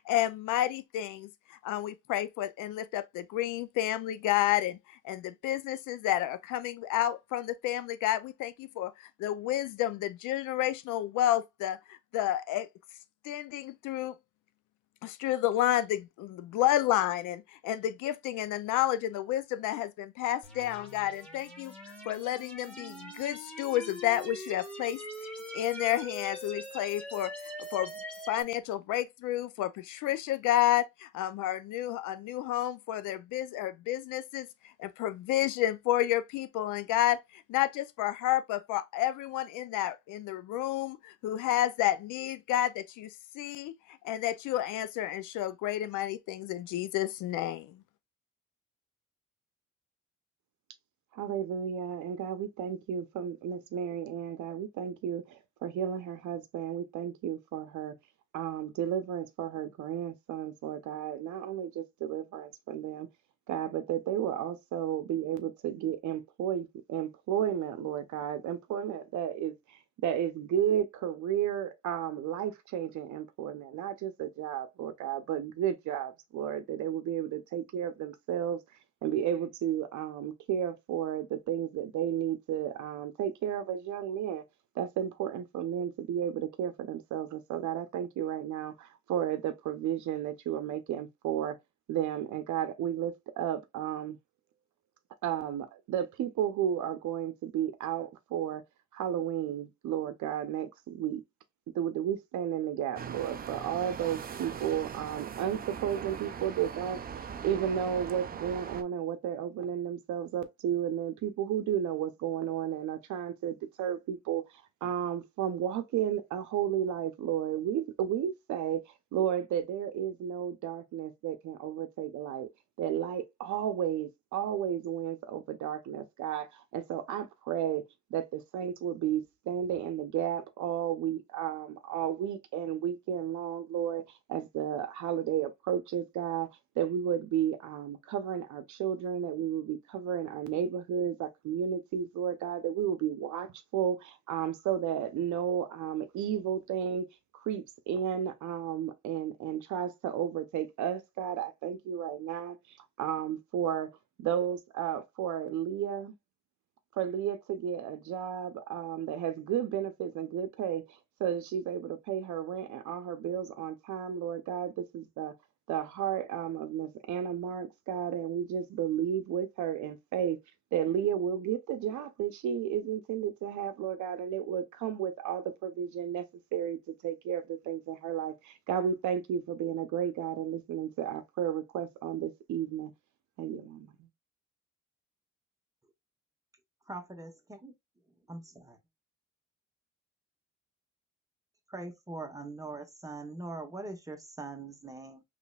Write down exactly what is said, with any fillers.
and mighty things. Um, we pray for and lift up the Green family, God, and, and the businesses that are coming out from the family, God. We thank you for the wisdom, the generational wealth, the, the extending through through the line, the, the bloodline, and, and the gifting and the knowledge and the wisdom that has been passed down, God. And thank you for letting them be good stewards of that which you have placed in their hands. And we pray for, for financial breakthrough for Patricia, God, um, her new a new home for their biz, her businesses, and provision for your people. And God, not just for her, but for everyone in that in the room who has that need, God, that you see and that you'll answer and show great and mighty things in Jesus' name. Hallelujah. And God, we thank you for Miss Mary Ann. God, we thank you for healing her husband. We thank you for her um, deliverance for her grandsons, Lord God. Not only just deliverance from them, God, but that they will also be able to get employ employment, Lord God. Employment that is that is good career, um, life-changing employment, not just a job, Lord God, but good jobs, Lord, that they will be able to take care of themselves and be able to um, care for the things that they need to um, take care of as young men. That's important for men to be able to care for themselves. And so, God, I thank you right now for the provision that you are making for them. And God, we lift up um, um, the people who are going to be out for Halloween, Lord God, next week. Do, do we stand in the gap, Lord, for all those people, um, unsupposing people that don't even know what's going on and what they're opening themselves up to, and then people who do know what's going on and are trying to deter people um, from walking a holy life, Lord. We we say, Lord, that there is no darkness that can overtake light, that light always, always wins over darkness, God. And so I pray that the saints will be standing in the gap all week, um, all week and weekend long, Lord, as the holiday approaches, God, that we would be um, covering our children, that we will be covering our neighborhoods, our communities, Lord God, that we will be watchful um, so that no um, evil thing creeps in um, and, and tries to overtake us, God. I thank you right now um, for those, uh, for Leah. For Leah to get a job um, that has good benefits and good pay so that she's able to pay her rent and all her bills on time, Lord God. This is the the heart um, of Miss Anna Marks, God, and we just believe with her in faith that Leah will get the job that she is intended to have, Lord God, and it will come with all the provision necessary to take care of the things in her life. God, we thank you for being a great God and listening to our prayer requests on this evening. Thank you, Mama. Prophetess, can you, I'm sorry, pray for uh, Nora's son. Nora, what is your son's name?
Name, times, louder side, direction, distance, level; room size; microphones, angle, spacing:
voice 1, 0.0-4.8 5.0-12.7 13.2-14.1 15.0-25.0 25.5-27.9 28.3-34.5 34.8-43.1 43.3-43.7 44.0-47.8, left 13 dB, 85° left, 0.5 m, -30 dB
sound 1, 20.4-28.4, equal, 5° left, 1.5 m, -43 dB
voice 2, 51.1-58.0 58.3-63.1 63.5-78.6 79.0-84.4 84.8-91.6 91.9-94.2 95.2-98.6 98.9-101.2 101.7-107.0 107.4-114.4 114.8-118.8 119.1-122.5 122.8-127.8 128.1-134.0 134.3-136.5 136.8-147.1 147.3-152.6 153.0-153.9 154.2-156.1 157.0-165.3 165.7-170.4 170.7-176.2 176.5-182.9 183.4-184.1, right 9 dB, 75° right, 0.7 m, -33 dB
sound 2, 103.0-108.8, right 7 dB, 30° right, 0.4 m, -40 dB
voice 3, 186.9-187.7 188.3-188.8 191.7-195.2, right 2 dB, 10° right, 1.1 m, -42 dB
3.9 x 3.2 x 2.3 m
cardioid pair, 90°, 30 cm